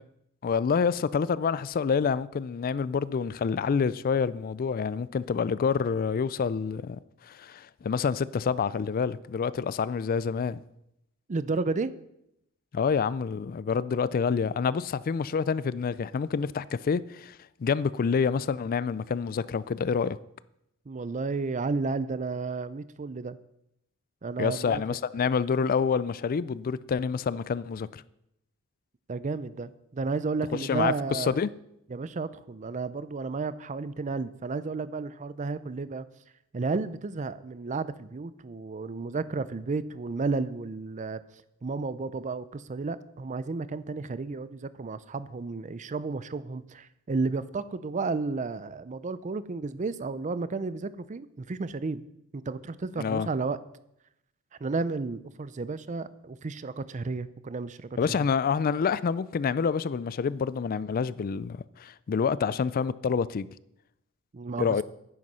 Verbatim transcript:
والله يا اسطى تلاتة أربعة أنا حاسة قليلة يعني. ممكن نعمل برضو نخلي نعلل شوية الموضوع يعني. ممكن تبقى الإيجار يوصل لمثلا ستة سبعة. خلي بالك دلوقتي الأسعار مش زي زمان. للدرجه دي؟ اه يا عم الإيجارات دلوقتي غالية. أنا بص في مشروع تاني في دماغي. احنا ممكن نفتح كافيه جنب كلية مثلا ونعمل مكان مذاكرة وكده. ايه رأيك؟ والله عالي العال ده، انا ميت فل ده. انا يس يعني موافق. مثلا نعمل دور الأول مشاريب والدور التاني مثلا مكان مذاكرة. ده جامد ده ده انا عايز اقول لك ان تخش ده. معايا في القصة دي؟ يا باشا ادخل، انا برضو انا معايا حوالي مئتين الف، فانا عايز اقول لك بقى إن الحوار ده هياكل ليه بقى. العيال بتزهق من القعده في البيوت والمذاكره في البيت والملل وال- وماما وبابا بقى والقصه دي. لا، هم عايزين مكان تاني خارجي يقعدوا يذاكروا مع اصحابهم، يشربوا مشروبهم. اللي بيفتقدوا بقى ال- موضوع الكوركينج سبيس او اللي هو المكان اللي بيذاكروا فيه، مفيش مشاريب، انت بتروح تدفع فلوس على اه وقت. احنا نعمل اوفرز يا باشا، وفي اشتراكات شهريه، ممكن نعمل اشتراكات يا باشا شهريه. احنا احنا لا احنا ممكن نعمله يا باشا بالمشاريب برضه. ما نعملهاش بال... بالوقت عشان فاهم الطلبة تيجي. ما ايه بس رأيك؟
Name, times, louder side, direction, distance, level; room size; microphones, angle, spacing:
voice 1, 0.4-7.0 7.3-10.6 12.7-20.2 24.4-28.0 30.5-31.5 53.0-53.3 58.0-63.5 64.6-64.8, left 6 dB, 40° left, 0.3 m, -27 dB
voice 2, 11.3-11.9 20.9-23.4 24.2-24.8 29.1-31.4 31.9-36.1 36.5-41.2 41.6-52.1 52.3-53.6 54.6-58.2 64.3-64.8, right 3 dB, 35° right, 0.5 m, -32 dB
9.8 x 7.7 x 5.5 m
head